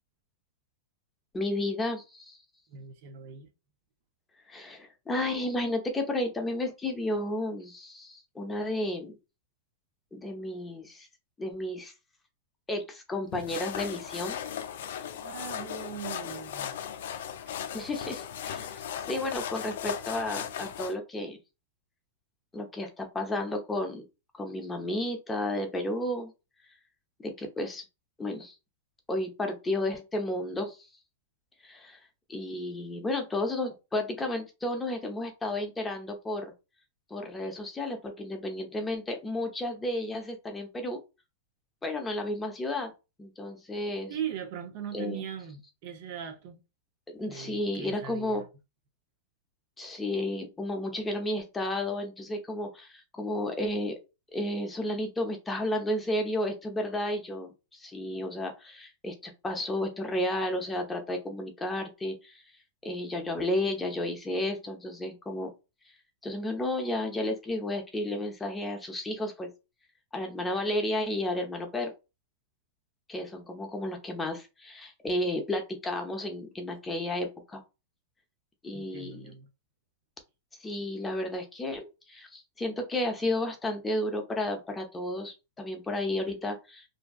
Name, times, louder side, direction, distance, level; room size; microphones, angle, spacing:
voice 1, 1.3-2.4 4.5-9.1 10.1-11.1 11.4-11.9 12.7-14.4 17.7-18.8 19.1-21.4 22.5-24.0 24.4-26.3 27.2-27.8 28.2-28.5 29.1-30.9 31.6-32.0 32.3-36.5 37.1-41.0 41.8-42.9 43.2-44.1 44.9-45.2 47.1-48.4 49.8-54.0 54.3-62.3 62.8-65.5 66.2-69.5 70.1-71.9 73.1-77.6 78.6-79.3 80.6-86.8, left 1 dB, 10° left, 0.6 m, -32 dB
voice 2, 2.7-3.5 15.2-16.8 44.1-46.6 47.2-48.4 78.7-79.5, right 8 dB, 55° right, 0.6 m, -39 dB
sound 1, 13.3-20.9, left 9 dB, 70° left, 0.3 m, -37 dB
2.6 x 2.3 x 2.2 m
hypercardioid pair, 120°, 0 cm